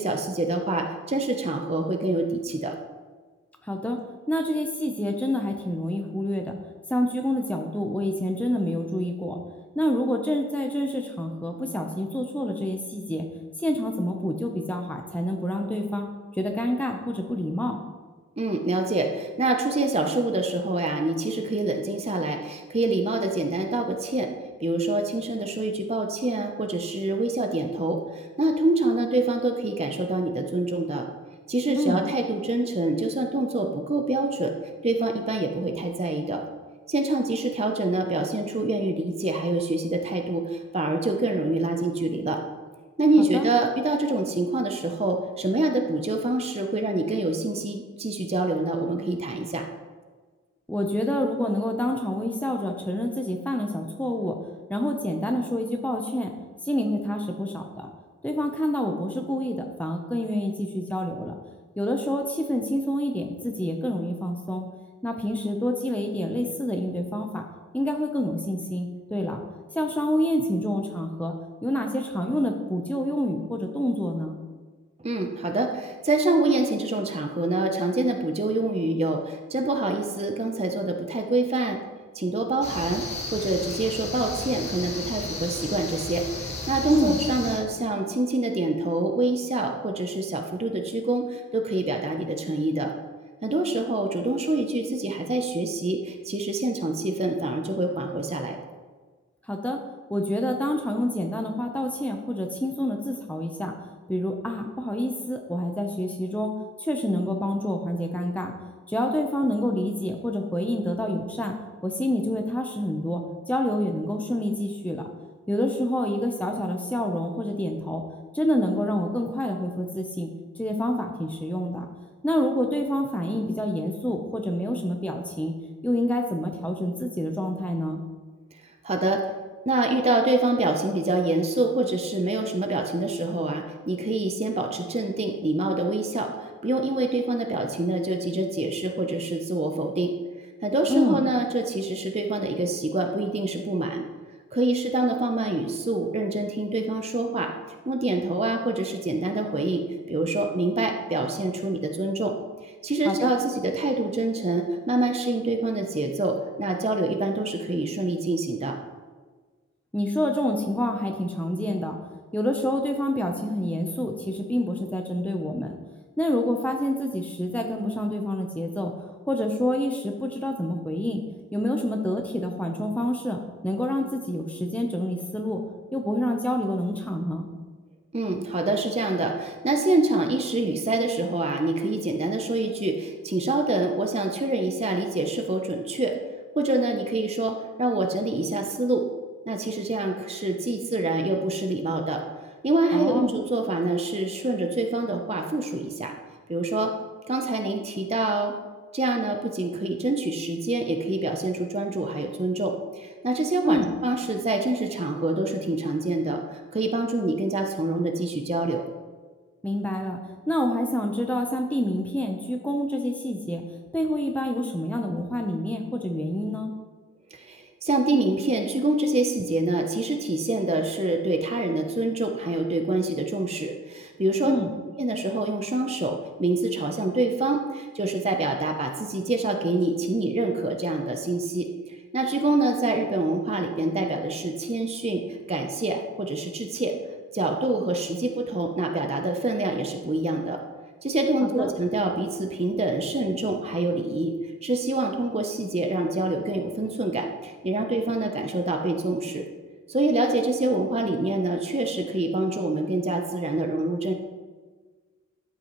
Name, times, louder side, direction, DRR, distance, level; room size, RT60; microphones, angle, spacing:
voice 1, 0.0-2.8 18.4-24.3 24.6-31.1 31.5-34.5 34.8-36.4 36.9-42.4 43.0-49.6 75.0-81.8 82.1-83.0 83.3-92.9 93.4-98.6 128.8-129.2 129.7-140.1 140.6-144.1 144.5-147.5 147.9-152.3 152.6-158.8 178.1-186.2 186.6-189.1 189.5-192.2 192.6-196.1 196.5-196.9 197.3-198.5 198.9-208.8 217.3-224.6 225.0-231.7 232.1-235.2 235.5-237.0 237.3-240.6 241.0-244.3 244.6-249.5 249.9-254.1, right 2 dB, 30° right, 4 dB, 0.7 m, -26 dB
voice 2, 3.7-4.0 4.3-6.6 6.9-9.4 9.7-13.3 13.6-16.1 16.4-17.8 31.8-32.0 43.2-43.4 50.7-54.4 54.7-56.3 56.6-57.9 58.2-61.4 61.8-64.7 65.0-67.4 67.7-69.4 69.7-71.3 71.6-74.4 86.9-87.2 99.5-99.8 100.1-103.7 104.1-106.5 106.8-108.5 108.9-111.6 111.8-113.2 113.5-115.0 115.5-118.0 118.3-120.3 120.6-121.9 122.2-125.5 125.8-128.0 140.9-141.2 153.0-153.3 159.9-162.0 162.3-165.8 166.2-168.9 169.3-171.2 171.5-175.6 175.9-177.5 192.9-193.3 203.6-203.9 209.6-210.2 210.5-213.6 213.9-216.7 224.4-224.7 241.4-241.7, left 1 dB, 5° left, 2 dB, 0.8 m, -27 dB
sound 1, 82.6-87.6, left 2 dB, 30° left, 1.7 m, -34 dB
13.0 x 8.4 x 3.1 m, 1.4 s
head